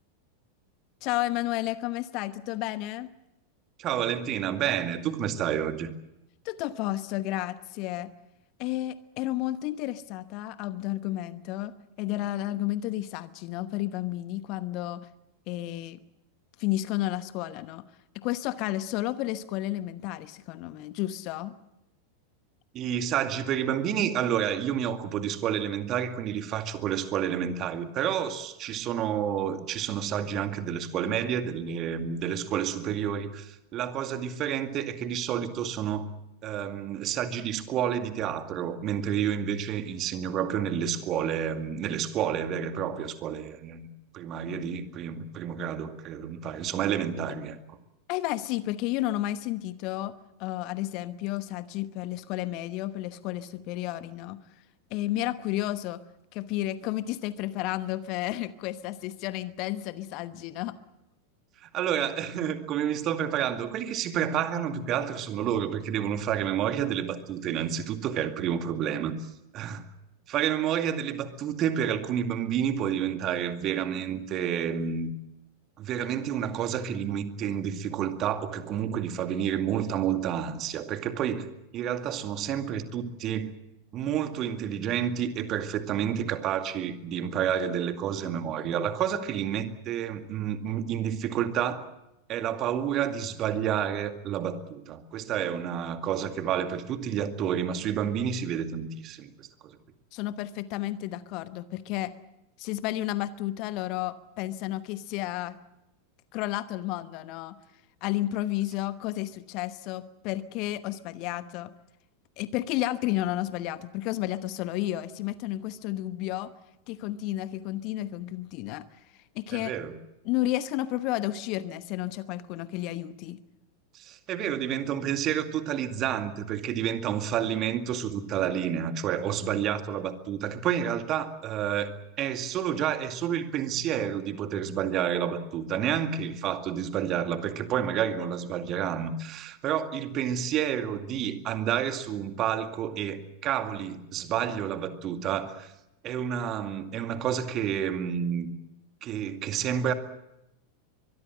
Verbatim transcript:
Ciao Emanuele, come stai? Tutto bene? Ciao Valentina, bene, tu come stai oggi? Tutto a posto, grazie. E ero molto interessata a un argomento ed era l'argomento dei saggi, no? Per i bambini quando eh, finiscono la scuola, no? E questo accade solo per le scuole elementari, secondo me, giusto? I saggi per i bambini, allora io mi occupo di scuole elementari, quindi li faccio con le scuole elementari, però s- ci sono, ci sono saggi anche delle scuole medie, delle, delle scuole superiori. La cosa differente è che di solito sono ehm, saggi di scuole di teatro, mentre io invece insegno proprio nelle scuole, nelle scuole vere e proprie, scuole eh, primarie di prim- primo grado, credo, mi pare, insomma elementari, ecco. Eh beh sì, perché io non ho mai sentito, eh, ad esempio, saggi per le scuole medie o per le scuole superiori, no? E mi era curioso capire come ti stai preparando per questa sessione intensa di saggi, no? Allora, come mi sto preparando? Quelli che si preparano più che altro sono loro perché devono fare memoria delle battute, innanzitutto, che è il primo problema. Fare memoria delle battute per alcuni bambini può diventare veramente, mh, veramente una cosa che li mette in difficoltà o che comunque gli fa venire molta, molta ansia, perché poi in realtà sono sempre tutti molto intelligenti e perfettamente capaci di imparare delle cose a memoria. La cosa che li mette mh, in difficoltà è la paura di sbagliare la battuta. Questa è una cosa che vale per tutti gli attori, ma sui bambini si vede tantissimo questa cosa qui. Sono perfettamente d'accordo perché se sbagli una battuta loro pensano che sia crollato il mondo, no? All'improvviso cosa è successo? Perché ho sbagliato? E perché gli altri non hanno sbagliato? Perché ho sbagliato solo io? E si mettono in questo dubbio che continua, che continua e che continua e È che vero. non riescono proprio ad uscirne se non c'è qualcuno che li aiuti. È vero, diventa un pensiero totalizzante perché diventa un fallimento su tutta la linea, cioè ho sbagliato la battuta, che poi in realtà eh, è solo già, è solo il pensiero di poter sbagliare la battuta, neanche il fatto di sbagliarla, perché poi magari non la sbaglieranno. Però il pensiero di andare su un palco e cavoli, sbaglio la battuta, è una, è una cosa che, che, che sembra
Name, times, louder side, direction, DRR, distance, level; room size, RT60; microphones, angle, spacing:
voice 1, 1.0-3.1 6.4-8.1 8.6-15.0 15.5-16.0 16.6-17.9 18.1-21.5 48.1-50.1 50.4-54.4 54.9-56.0 56.3-60.8 100.1-102.1 102.6-105.6 106.3-107.6 108.0-111.7 112.4-116.5 116.9-118.9 119.3-119.7 120.2-123.4, left 15 dB, 40° left, 14 dB, 1.0 m, -32 dB
voice 2, 3.8-5.9 22.7-36.1 36.4-47.8 61.6-69.9 70.3-75.1 75.8-81.5 81.7-83.5 83.9-91.8 92.3-99.8 119.5-120.0 123.9-131.9 132.2-145.7 146.0-148.5 149.0-149.9, right 9 dB, 35° right, 8 dB, 2.2 m, -29 dB
23.5 x 22.0 x 7.6 m, 0.89 s
figure-of-eight pair, 90°, 0 cm